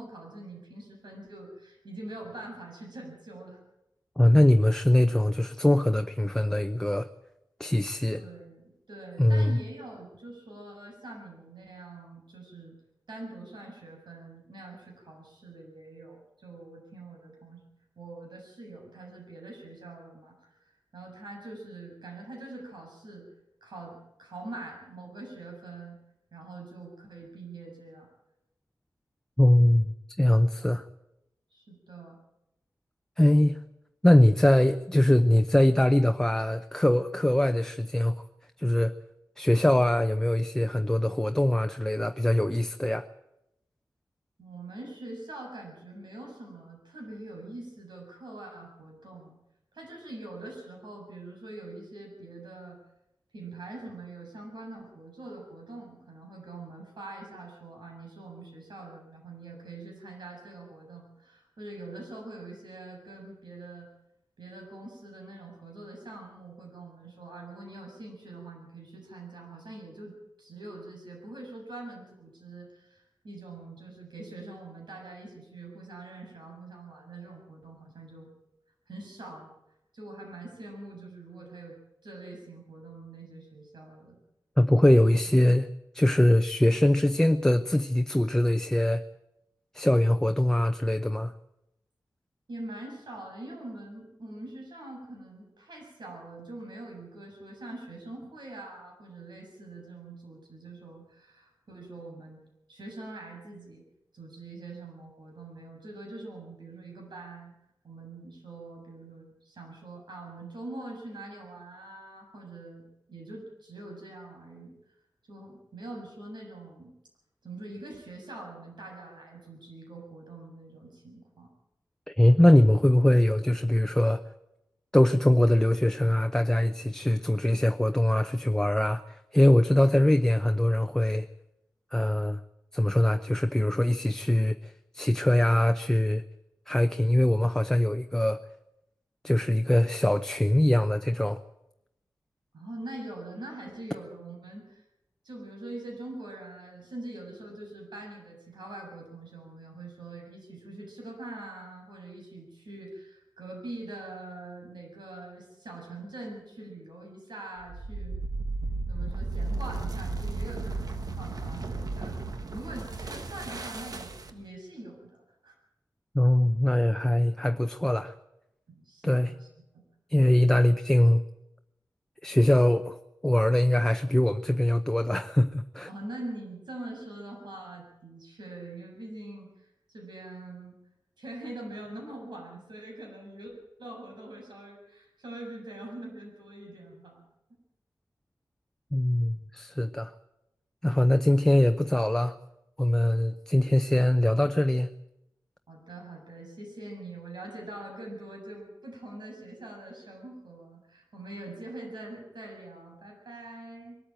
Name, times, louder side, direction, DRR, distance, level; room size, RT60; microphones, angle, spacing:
voice 1, 0.0-3.6 8.1-12.8 13.1-17.6 18.0-20.4 20.9-23.3 23.6-26.0 26.3-28.1 31.5-32.2 44.4-49.4 49.7-52.8 53.3-63.9 64.4-78.3 78.9-79.5 79.9-81.7 82.0-84.2 84.7-85.2 92.5-102.4 102.7-103.8 104.1-107.5 107.8-114.7 115.3-116.9 117.4-121.5 142.5-144.8 145.2-158.2 158.9-162.2 162.5-165.2 165.4-165.5 168.7-169.5 169.7-169.8 175.9-180.7 181.2-183.5 183.8-187.2 195.7-203.9, right 2 dB, 85° right, 1 dB, 7.5 m, -44 dB
voice 2, 4.2-7.1 7.6-8.2 9.2-9.6 29.4-30.8 33.2-33.6 34.0-38.1 38.6-38.9 39.4-43.1 84.6-85.7 85.9-89.0 89.7-91.3 122.1-124.2 124.9-131.3 131.9-132.4 132.7-136.2 136.7-138.4 139.2-141.4 166.1-168.1 169.0-169.3 170.1-171.2 172.2-173.0 173.2-175.9 188.9-190.1 190.8-192.4 192.8-194.9, left 1 dB, 5° left, 8 dB, 0.7 m, -22 dB
sound 1, 157.6-164.5, right 3 dB, 55° right, 1.4 m, -34 dB
22.0 x 13.5 x 9.0 m, 0.86 s
wide cardioid pair, 105°, 7 cm